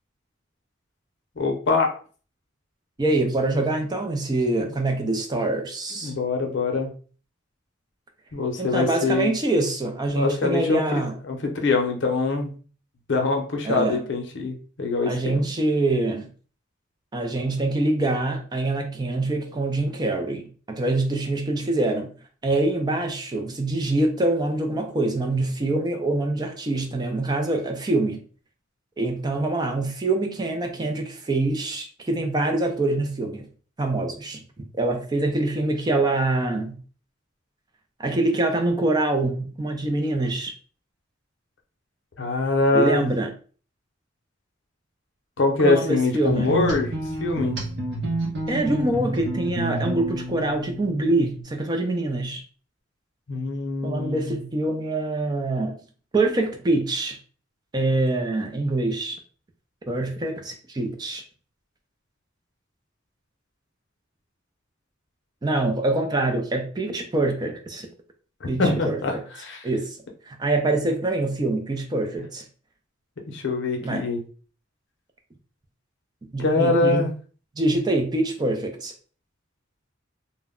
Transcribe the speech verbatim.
Opa, E aí, bora jogar então nesse Connect the Stars? bora, bora. Você Então, é vai ser basicamente isso. A gente tem basicamente o aí anfri- a, anfitrião, então dá uma puxada aí é, pra gente pegar o a esquema. gente, a gente tem que ligar a Anna Kendrick com o Jim Carrey, através dos filmes que eles fizeram. Aí embaixo você digita o nome de alguma coisa, nome de filme ou nome de artista, né? No caso, é filme. Então, vamos lá. Um filme que a Anna Kendrick fez, que tem vários atores no filme, famosos. Ela fez aquele filme que ela Aquele que ela tá no coral com um monte de meninas. Cara, Lembra? qual que é Qual é o nome assim, desse tipo, filme? humor, esse filme? É de humor, que tem a- é um grupo de coral, tipo um Glee, só que é só de meninas. O nome desse Hum, filme é Perfect Pitch, é, em inglês. Perfect Pitch. Não, é o contrário, é Pitch Perfect. Pitch Perfect. Isso. Aí apareceu aqui pra mim o filme, Pitch Perfect. deixa eu ver Mas, aqui. di- di- Cara, digita aí, Pitch Perfect.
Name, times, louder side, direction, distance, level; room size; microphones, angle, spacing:
voice 1, 1.4-2.0 6.0-6.9 8.3-9.3 10.1-12.5 13.1-15.4 42.2-43.1 45.4-46.9 47.2-47.6 53.3-54.4 68.6-69.7 73.3-74.2 76.4-77.1, left 3 dB, 65° left, 0.6 m, -24 dB
voice 2, 3.0-6.1 8.6-11.2 13.6-14.0 15.1-16.3 17.1-22.1 22.4-28.2 29.0-33.5 33.8-36.8 38.0-40.5 42.7-43.3 45.6-46.5 48.5-52.4 53.8-55.8 56.1-57.2 57.7-59.2 59.9-61.2 65.4-67.9 68.5-69.2 69.6-70.0 70.3-72.4 73.8-74.0 76.3-77.0 77.6-78.9, right 2 dB, 20° right, 0.4 m, -25 dB
sound 1, 46.2-51.4, right 1 dB, 60° right, 0.6 m, -29 dB
2.1 x 2.0 x 3.5 m
head